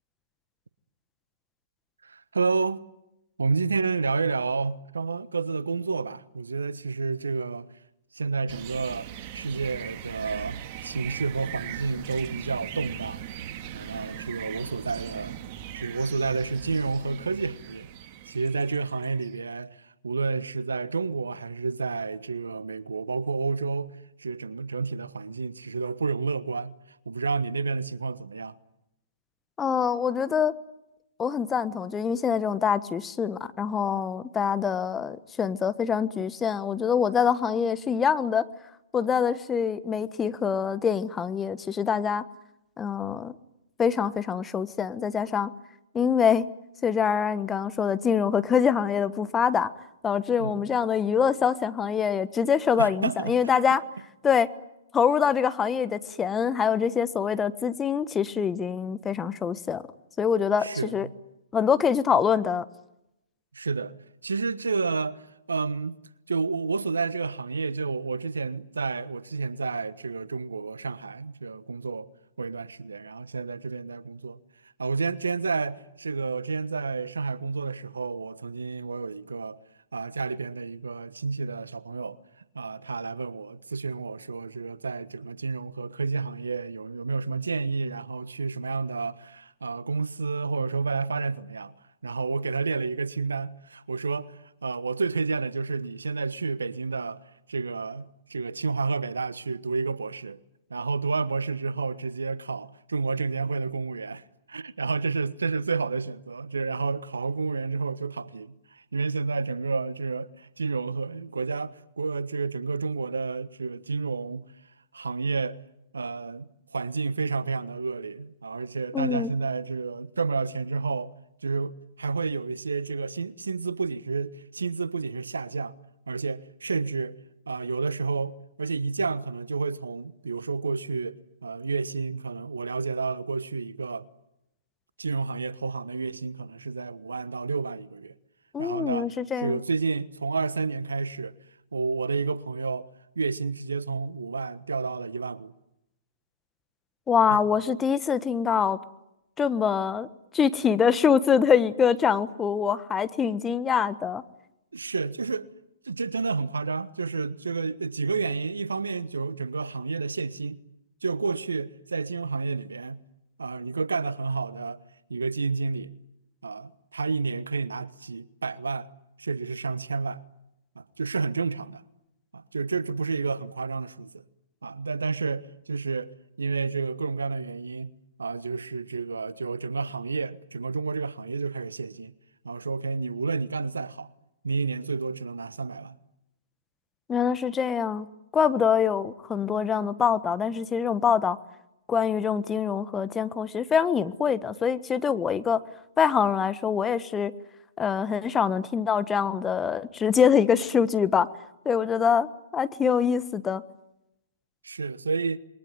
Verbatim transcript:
Hello，我们今天聊一聊双方各自的工作吧。我觉得其实这个现在整个世界的形势和环境都比较动荡。呃，这个我所在的，这个我所在的是金融和科技行业。其实，在这个行业里边，无论是在中国还是在这个美国，包括欧洲，这个整个整体的环境其实都不容乐观。我不知道你那边的情况怎么样？呃，我觉得我很赞同，就因为现在这种大局势嘛，然后大家的选择非常局限。我觉得我在的行业是一样的，我在的是媒体和电影行业。其实大家，嗯、非常非常的受限，再加上因为随之而来你刚刚说的金融和科技行业的不发达，导致我们这嗯。样的娱乐消遣行业也直接受到影响，因为大家对投入到这个行业里的钱，还有这些所谓的资金，其实已经非常受限了。所以我觉得其实是的。很多可以去讨论的。是的，其实这个，嗯，就我我所在这个行业，就我之前在我之前在这个中国上海这个工作过一段时间，然后现在在这边在工作啊。我之前之前在这个我之前在上海工作的时候，我曾经我有一个啊、家里边的一个亲戚的小朋友啊、他来问我咨询我说，这个在整个金融和科技行业有有没有什么建议，然后去什么样的呃公司，或者说未来发展怎么样？然后我给他列了一个清单，我说，呃，我最推荐的就是你现在去北京的这个这个清华和北大去读一个博士，然后读完博士之后直接考中国证监会的公务员，然后这是这是最好的选择，这然后考上公务员之后就躺平，因为现在整个这个金融和国家国这个整个中国的这个金融行业呃环境非常非常的恶劣啊，而且大家现嗯。在这个赚不了钱之后，就是还会有一些这个薪薪资不仅是薪资不仅是下降，而且甚至啊、呃有的时候，而且一降可能就会从比如说过去呃月薪可能我了解到的过去一个金融行业投行的月薪可能是在五万到六万一个月。然后嗯，原呢，来是这样。这个最近从二三年开始，我我的一个朋友月薪直接从五万掉到了一万五。哇，我是第一次听到这么具体的数字的一个涨幅，我还挺惊讶的。是，就是这这真的很夸张，就是这个几个原因，一方面就整个行业的限薪，就过去在金融行业里边，啊、一个干得很好的一个基金经理，啊、他一年可以拿几百万，甚至是上千万，啊，就是很正常的，啊，就这这不是一个很夸张的数字，啊，但但是就是因为这个各种各样的原因，啊，就是这个就整个行业，整个中国这个行业就开始限薪。然后说 OK，你无论你干的再好，你一年最多只能拿三百万。原来是这样，怪不得有很多这样的报道。但是其实这种报道关于这种金融和监控其实非常隐晦的，所以其实对我一个外行人来说，我也是呃很少能听到这样的直接的一个数据吧。所以我觉得还挺有意思的。是，所以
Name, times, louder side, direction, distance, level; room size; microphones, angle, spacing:
voice 1, 2.0-2.8 3.4-7.7 8.1-13.2 13.7-15.4 15.7-17.9 18.3-23.9 24.2-26.8 27.0-28.5 50.4-50.7 52.8-53.4 60.6-61.1 63.5-63.9 64.2-65.2 65.5-66.0 66.3-72.1 72.4-74.4 74.8-79.6 79.9-82.2 82.5-91.7 92.0-97.2 97.5-100.4 100.7-104.2 104.5-114.5 114.9-115.6 115.9-121.1 121.4-125.8 126.1-127.2 127.5-134.1 135.0-138.1 138.6-139.1 139.4-141.4 141.7-142.9 143.1-145.5 147.3-147.4 154.7-155.5 155.8-160.6 161.0-163.0 163.4-164.8 165.1-165.9 166.4-168.9 169.2-170.2 170.7-171.8 172.3-174.2 174.6-177.9 178.2-182.1 182.4-184.1 184.4-186.0 204.6-205.4, right 4 dB, 80° right, 1.2 m, -30 dB
sound 1, 8.5-19.4, right 11 dB, 40° right, 2.0 m, -40 dB
voice 2, 29.6-30.5 31.2-38.4 38.9-42.2 42.8-43.3 43.8-45.5 45.9-46.5 46.8-49.7 50.0-53.8 54.2-54.5 54.9-59.8 60.2-61.1 61.5-62.6 118.9-119.3 138.5-139.6 147.1-148.8 149.4-150.1 150.3-154.2 187.1-188.1 188.3-191.4 191.9-195.6 196.0-197.3 197.8-201.3 201.6-203.6, left 7 dB, 15° left, 1.3 m, -24 dB
28.0 x 22.5 x 9.4 m
figure-of-eight pair, 120°, 0 cm